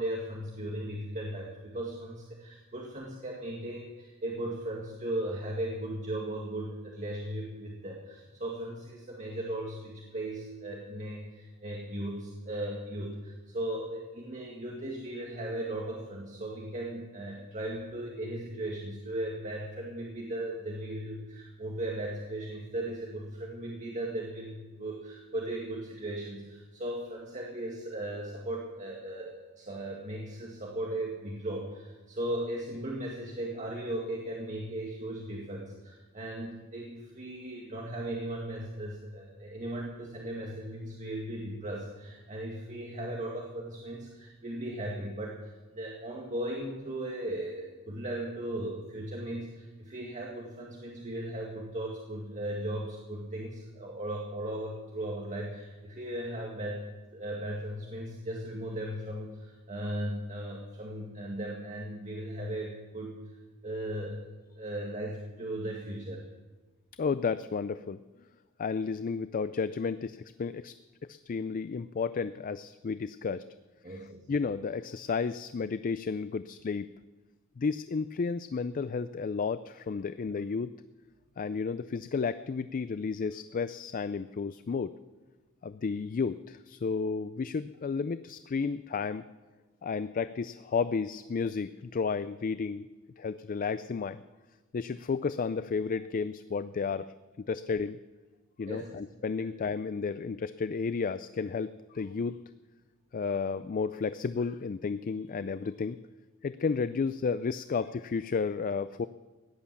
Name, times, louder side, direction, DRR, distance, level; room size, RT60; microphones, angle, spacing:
voice 1, 0.0-56.8 57.1-63.2 63.6-66.2 73.8-74.2 98.7-98.9, right 1 dB, 35° right, -2 dB, 2.0 m, -37 dB
voice 2, 67.0-68.0 68.6-70.7 71.0-73.4 73.9-76.9 77.6-80.7 81.4-84.9 85.6-89.3 89.8-92.9 93.2-94.2 94.7-98.0 98.6-102.4 103.1-106.0 106.4-109.1, left 5 dB, 40° left, 13 dB, 0.4 m, -32 dB
16.5 x 11.0 x 7.1 m, 1.3 s
head